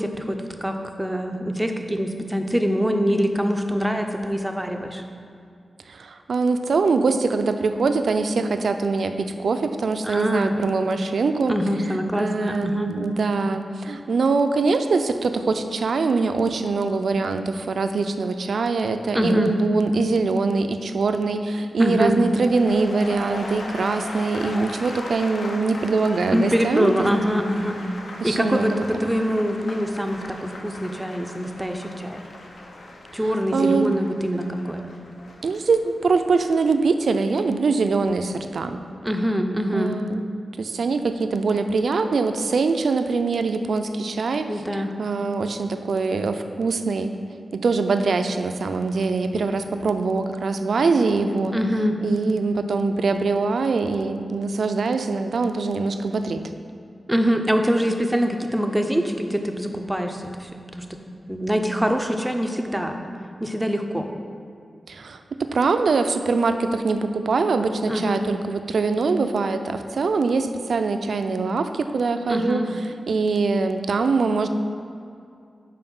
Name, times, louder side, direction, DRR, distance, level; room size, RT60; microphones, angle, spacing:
voice 1, 0.0-5.0 10.0-10.7 11.5-12.9 19.1-19.5 21.8-22.2 26.3-27.8 28.2-32.2 33.1-34.8 39.0-39.9 44.5-44.9 51.5-52.0 57.1-61.0 61.3-63.1 63.4-64.1 67.9-68.2 72.3-72.7, equal, 5° right, 5 dB, 0.4 m, -24 dB
voice 2, 5.9-11.5 11.8-27.1 28.2-29.2 33.5-34.0 35.4-38.8 39.7-40.2 40.6-47.1 47.6-51.5 52.0-56.4 64.9-72.6 73.1-74.5, right 4 dB, 70° right, 8 dB, 0.4 m, -23 dB
sound 1, 22.1-38.2 38.5-38.9, left 2 dB, 70° left, 0.8 m, -39 dB
5.7 x 4.9 x 5.4 m, 2.4 s
wide cardioid pair, 155°, 0 cm